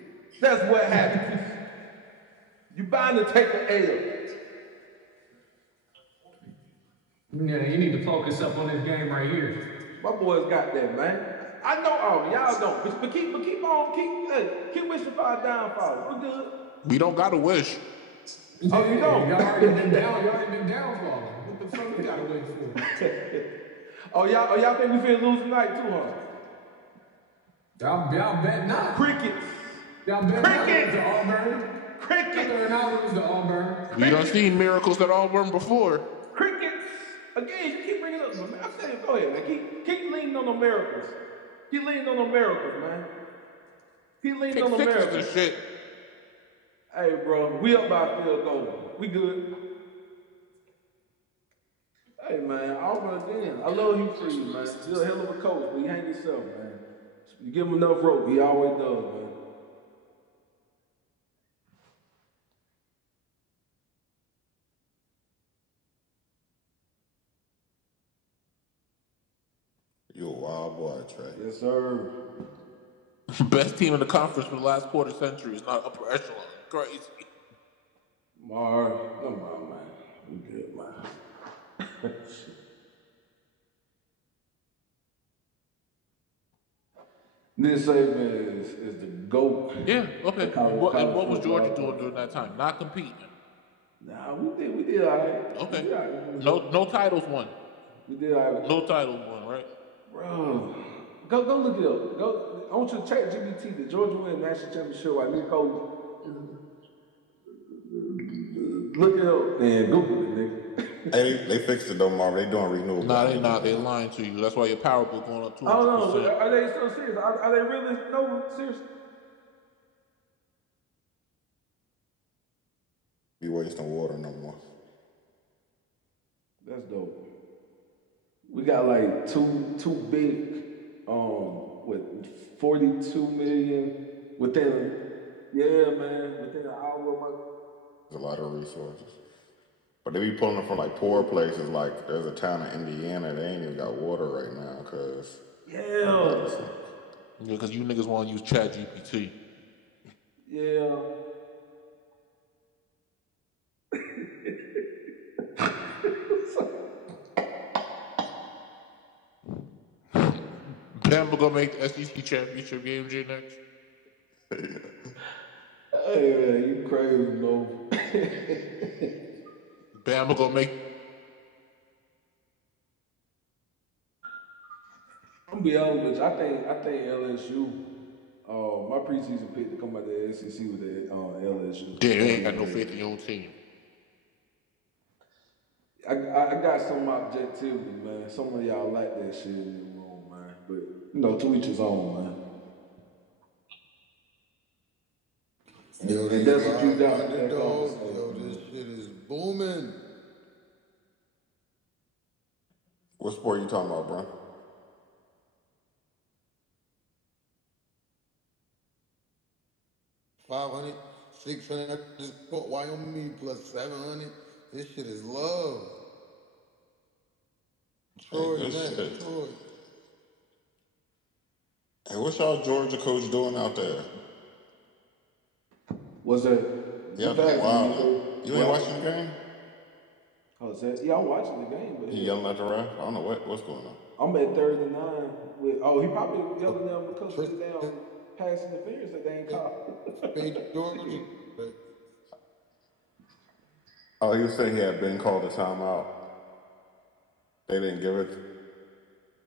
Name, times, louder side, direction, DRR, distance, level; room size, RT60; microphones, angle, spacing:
voice 1, 0.4-1.1 2.7-4.0 10.0-11.2 11.6-16.5 18.5-20.4 21.7-22.1 22.7-23.4 23.9-26.1 29.0-29.3 30.4-30.9 32.0-32.5 34.0-34.3 36.3-37.1 37.4-41.0 41.7-43.0 44.2-45.2 46.9-48.7 49.0-49.4 52.2-56.8 57.4-59.3 71.3-72.1 78.4-79.9 80.3-82.4 87.6-89.9 90.4-91.9 92.4-92.5 94.0-95.4 95.7-96.6 98.1-98.7 100.1-105.8 106.2-106.6 107.5-110.5 110.8-111.1 115.6-118.8 126.7-127.1 128.5-130.4 131.1-132.3 132.6-133.9 134.4-134.9 135.5-137.3 141.0-141.3 145.7-146.5 150.5-151.1 153.9-154.5 155.6-156.7 157.4-157.5 157.7-157.8 158.2-158.3 165.2-165.5 165.9-169.1 174.2-174.4 175.5-177.7 178.5-182.8 186.0-190.9 191.1-192.3 196.0-198.6 226.2-226.6 227.1-228.1 228.5-228.8 230.6-232.4 234.2-238.0 238.4-239.7 240.2-240.3 241.0-241.2, right 5 dB, 85° right, 4 dB, 1.1 m, -26 dB
voice 2, 7.3-9.5 18.3-22.7 27.8-29.0 30.1-31.7 32.3-33.8 53.7-53.9 54.5-54.7, right 3 dB, 60° right, 0 dB, 2.0 m, -26 dB
voice 3, 16.8-17.8 33.9-36.0 44.8-45.5 73.3-77.0 89.9-93.1 95.6-95.8 96.4-97.5 98.7-99.6 113.0-115.7 116.1-116.3 147.4-149.3 159.5-159.7 160.1-160.4 160.7-163.4 170.1-170.7 182.0-183.5, left 12 dB, 70° left, 12 dB, 0.5 m, -25 dB
voice 4, 70.1-71.3 111.1-113.8 123.4-124.6 138.1-139.0 140.1-145.4 146.0-146.5 164.5-165.1 203.2-204.3 218.3-219.1 222.1-224.1 227.2-228.1 228.4-229.3 232.1-233.9 244.2-246.1 247.7-248.3, left 3 dB, 15° left, 4 dB, 0.9 m, -29 dB
voice 5, 195.7-199.9 210.5-211.0 211.3-214.3 214.7-215.9 218.2-219.6 236.7-236.8 237.3-237.5 237.8-237.9 239.5-239.6 240.3-241.2 241.6-241.7, right 2 dB, 20° right, 7 dB, 0.9 m, -33 dB
20.5 x 8.0 x 3.7 m, 2.5 s
cardioid pair, 90°, 30 cm